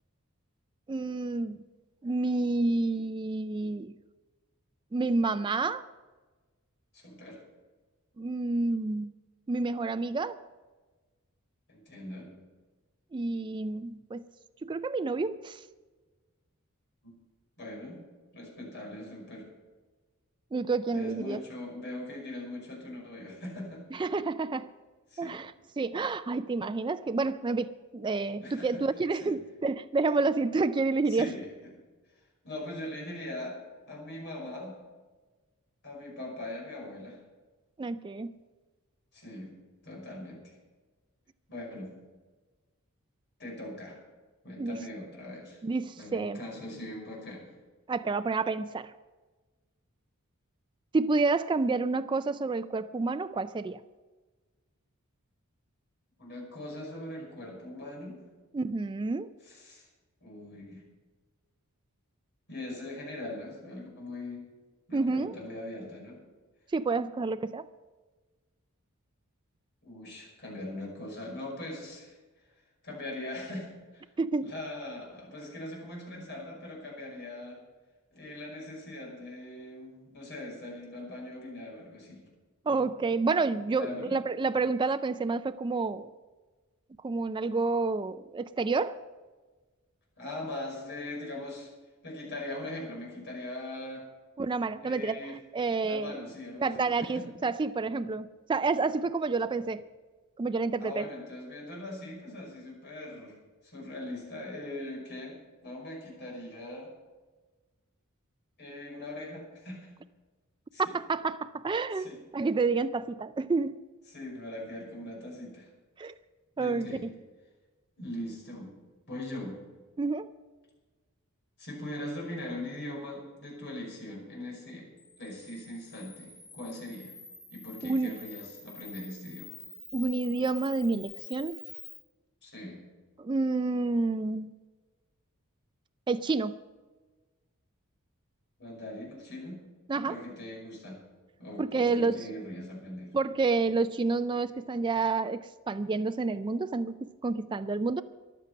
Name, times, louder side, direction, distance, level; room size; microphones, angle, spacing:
voice 1, 0.9-1.6 2.0-3.9 4.9-5.8 8.2-9.1 9.5-10.4 13.1-14.2 14.6-15.6 20.5-21.4 23.9-24.8 25.2-31.3 37.8-38.4 44.6-44.8 45.6-46.4 47.9-48.9 50.9-53.8 58.5-59.3 64.9-65.4 66.7-67.7 74.2-74.5 82.7-86.1 87.0-89.0 94.4-95.2 95.5-96.2 96.6-99.8 100.4-101.1 110.9-113.8 116.0-116.1 116.6-116.9 120.0-120.3 127.8-128.2 129.9-131.6 133.2-134.5 136.1-136.6 139.9-140.2 141.6-142.2 143.1-148.0, right 3 dB, 20° right, 0.3 m, -29 dB
voice 2, 6.9-7.4 11.7-12.3 17.0-17.1 17.6-18.0 18.3-19.5 20.9-23.8 25.1-25.4 28.4-28.8 29.2-29.4 31.1-31.5 32.4-33.6 33.9-34.7 35.8-37.2 39.1-39.5 39.8-40.4 41.5-41.9 43.4-44.0 44.4-45.6 45.9-47.5 56.2-58.2 59.5-59.9 60.2-60.8 62.5-64.4 64.9-66.2 69.8-72.2 72.8-74.1 74.4-77.6 78.1-82.2 83.8-84.2 90.2-91.7 92.0-94.1 94.8-95.4 95.8-97.3 100.8-103.4 103.6-105.4 105.6-106.9 108.6-109.9 110.7-110.9 111.9-112.2 114.1-115.7 116.6-117.0 118.0-118.7 119.1-119.6 121.6-124.9 125.2-127.1 127.5-129.6 132.4-132.8 138.6-139.6 139.9-141.0 141.4-143.1, left 1 dB, 55° left, 5.8 m, -41 dB
Camera, 125.0-132.0, left 4 dB, 30° left, 4.5 m, -47 dB
14.5 x 11.0 x 5.8 m
head